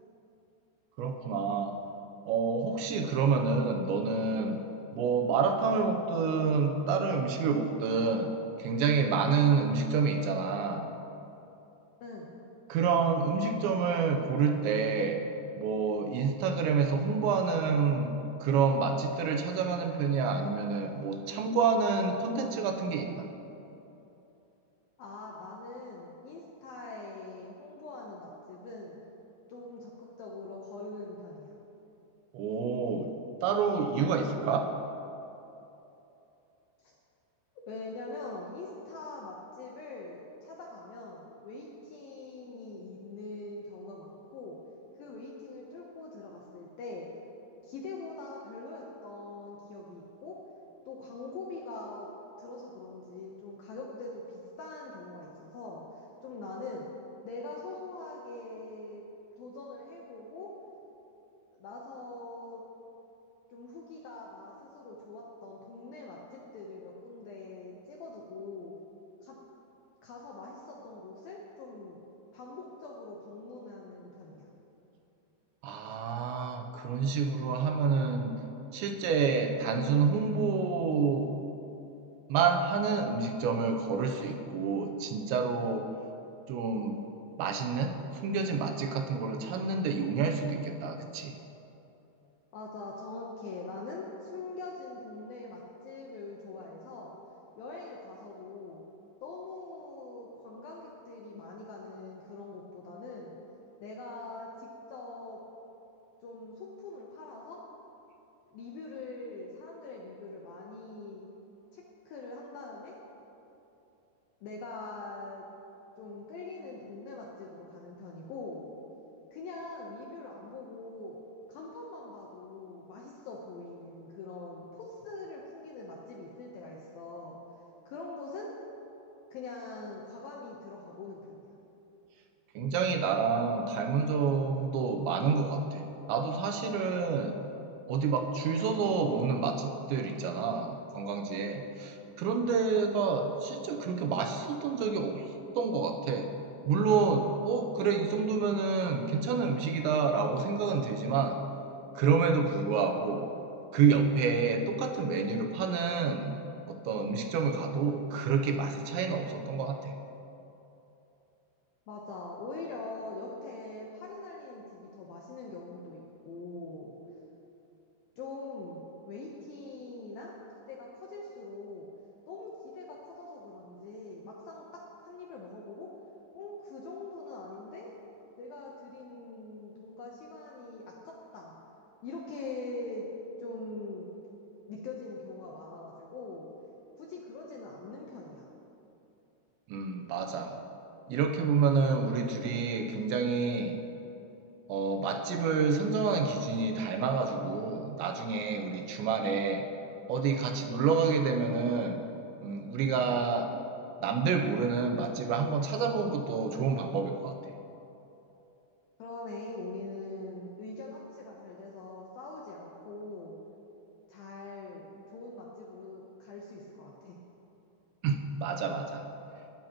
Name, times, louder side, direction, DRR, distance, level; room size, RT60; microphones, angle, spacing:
voice 1, 1.0-1.8 2.3-4.6 4.9-8.3 8.6-10.9 12.7-15.2 15.6-23.3 32.3-33.1 33.4-34.7 75.6-78.4 78.7-81.3 82.3-85.9 86.5-87.0 87.4-91.4 132.6-137.4 137.9-145.2 145.6-146.3 146.7-151.4 152.0-153.3 153.7-156.4 156.7-160.0 189.7-190.6 191.1-193.8 194.7-199.7 200.1-202.0 202.4-203.5 204.0-207.4 218.0-219.1, right 5 dB, 85° right, 5 dB, 2.9 m, -28 dB
voice 2, 12.0-12.4 25.0-29.0 29.5-31.6 36.8-36.9 37.6-44.6 45.0-47.1 47.6-50.4 50.9-52.1 52.4-56.9 57.2-59.1 59.4-60.5 61.5-62.6 63.5-68.7 69.2-69.4 70.0-72.0 72.3-74.5 92.5-97.2 97.6-98.8 99.2-103.4 103.8-105.4 106.2-107.6 108.5-111.3 111.7-113.0 114.4-115.5 116.0-118.7 119.3-121.2 121.5-127.4 127.9-128.5 129.3-131.6 161.9-167.0 168.2-170.4 170.7-171.9 172.3-175.9 176.3-177.9 178.4-181.5 182.0-183.1 183.4-184.1 184.7-186.5 187.0-188.5 209.0-213.4 214.1-217.2, left 3 dB, 75° left, -2 dB, 2.2 m, -43 dB
20.0 x 10.5 x 2.9 m, 2.9 s
omnidirectional pair, 5.3 m